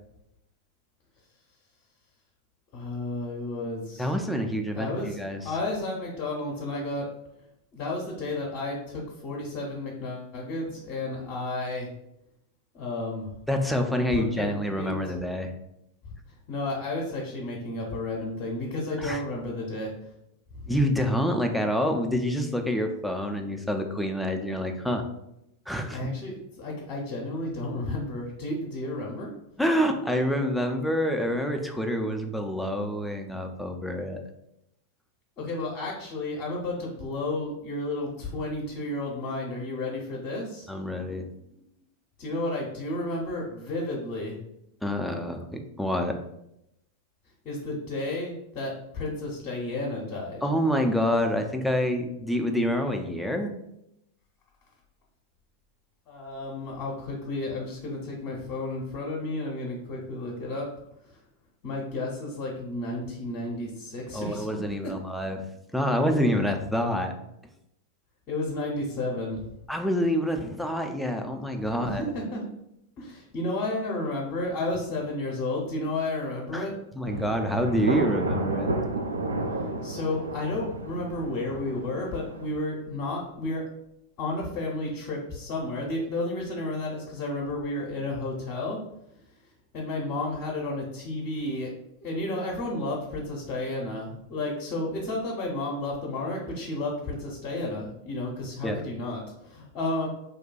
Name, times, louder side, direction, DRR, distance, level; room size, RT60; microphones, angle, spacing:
voice 1, 2.7-4.1 4.7-7.1 7.7-11.9 12.7-13.3 14.1-15.1 16.0-16.1 16.5-19.9 20.5-20.6 25.9-29.3 35.4-40.7 42.2-44.4 47.4-50.4 56.1-60.7 61.6-64.6 66.1-66.2 68.3-69.5 71.7-72.5 73.0-76.7 79.5-83.6 84.2-88.8 89.7-91.7 92.0-100.1, left 2 dB, 40° left, -1 dB, 0.7 m, -32 dB
voice 2, 4.0-5.4 13.5-15.5 19.0-19.2 20.7-25.0 25.7-26.1 29.6-34.2 40.7-41.3 44.8-46.2 50.4-53.5 64.1-65.4 65.7-67.1 69.7-72.0 76.5-76.7 76.9-78.8 98.6-98.8, equal, ahead, 4 dB, 0.4 m, -27 dB
sound 1, 77.0-82.5, right 2 dB, 75° right, 0.3 m, -31 dB
2.6 x 2.2 x 4.0 m, 0.81 s
figure-of-eight pair, 90°, 0 cm